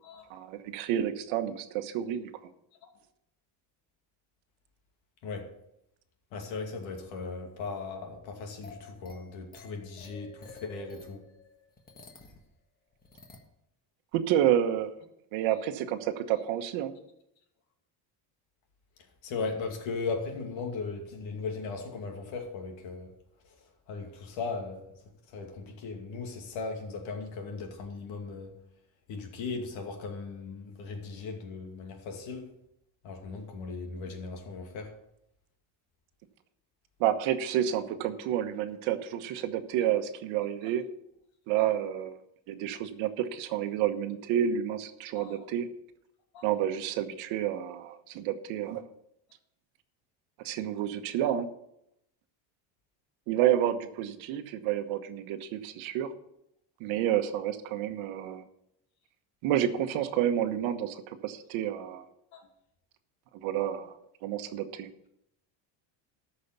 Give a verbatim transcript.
à écrire, et cetera. Donc c'était assez horrible, quoi. Ouais. Ah, c'est vrai que ça doit être euh, pas, pas facile du tout, quoi. De tout rédiger, tout faire et tout. Écoute, euh, mais après, c'est comme ça que tu apprends aussi, hein. C'est vrai, bah, parce que après, je me demande euh, les, petites- les nouvelles générations comment elles vont faire, quoi, avec, euh, avec tout ça, euh, ça, ça va être compliqué. Nous, c'est ça qui nous a permis quand même d'être un minimum euh, éduqués et de savoir quand même rédiger de manière facile. Alors je me demande comment les nouvelles générations vont faire. Bah après, tu sais, c'est un peu comme tout, hein, l'humanité a toujours su s'adapter à ce qui lui arrivait. Là, euh, il y a des choses bien pires qui sont arrivées dans l'humanité. L'humain s'est toujours adapté. Là, on va juste s'habituer à s'adapter à, à ces nouveaux outils-là, hein. Il va y avoir du positif, il va y avoir du négatif, c'est sûr. Mais euh, ça reste quand même. euh, Moi, j'ai confiance quand même en l'humain dans sa capacité à, à, voilà, vraiment s'adapter.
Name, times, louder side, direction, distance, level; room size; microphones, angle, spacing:
voice 1, 0.3-2.3 14.1-14.9 15.3-16.9 37.0-40.9 41.5-42.2 42.5-45.7 46.4-48.9 50.4-51.5 53.3-56.1 56.8-58.4 59.4-62.0 63.3-63.9 64.2-64.9, right 10 dB, 75° right, 1.2 m, -29 dB
voice 2, 5.2-5.5 6.3-11.3 19.2-23.1 23.4-28.5 29.1-32.5 33.0-35.0 45.1-45.4 46.3-46.5 62.3-62.5, left 4 dB, 70° left, 2.6 m, -38 dB
sound 1, 8.6-12.5 12.9-13.4, left 3 dB, 20° left, 1.6 m, -51 dB
13.5 x 5.6 x 6.9 m
cardioid pair, 140°, 48 cm